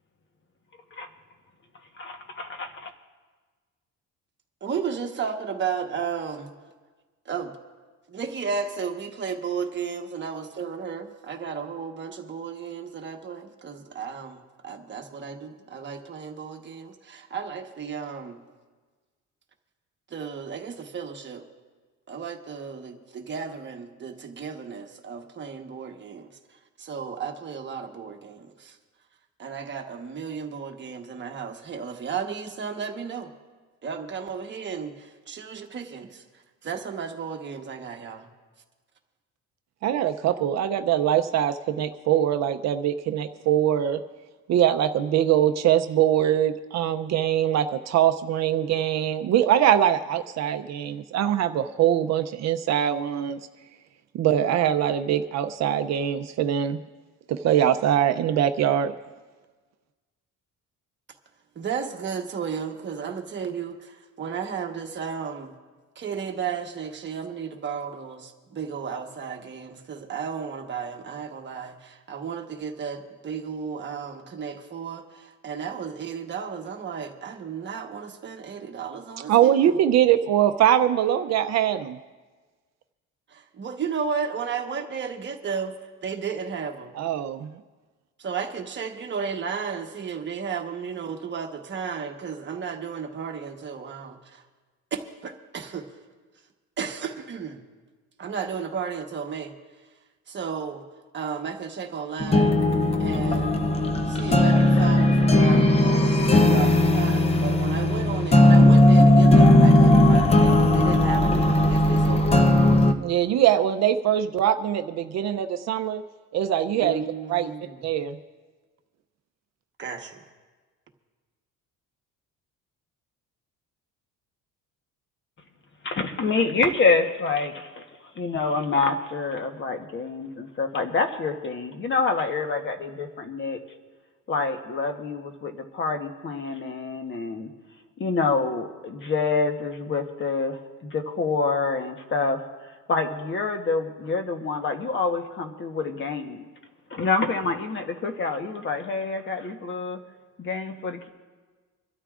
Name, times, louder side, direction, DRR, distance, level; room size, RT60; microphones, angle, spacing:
voice 1, 2.0-2.9 125.8-127.8 128.2-133.6 134.3-137.5 138.0-142.4 142.9-146.4 146.9-150.0 150.4-151.1, left 4 dB, 35° left, 6 dB, 1.1 m, -27 dB
voice 2, 4.6-6.5 7.2-7.6 8.1-18.4 20.1-21.4 22.1-26.3 26.8-28.8 29.4-33.3 33.8-36.2 36.6-38.3 61.5-65.5 66.0-79.8 83.3-85.7 86.0-86.9 88.2-94.4 94.9-95.9 96.8-97.6 98.2-99.5 100.3-100.8 101.1-102.6 103.0-103.6 104.1-106.1 106.4-112.6 116.7-117.9 119.8-120.2, right 6 dB, 35° right, 3 dB, 1.2 m, -33 dB
voice 3, 39.8-44.0 44.5-53.4 54.1-56.8 57.4-58.9 79.3-82.0 87.0-87.5 113.0-116.0 116.3-117.0 117.3-117.5 117.8-118.2, right 10 dB, 55° right, 9 dB, 0.5 m, -22 dB
sound 1, 102.2-112.9, left 1 dB, 20° left, 0.6 m, -17 dB
26.5 x 12.5 x 2.4 m, 1.4 s
cardioid pair, 150°, 32 cm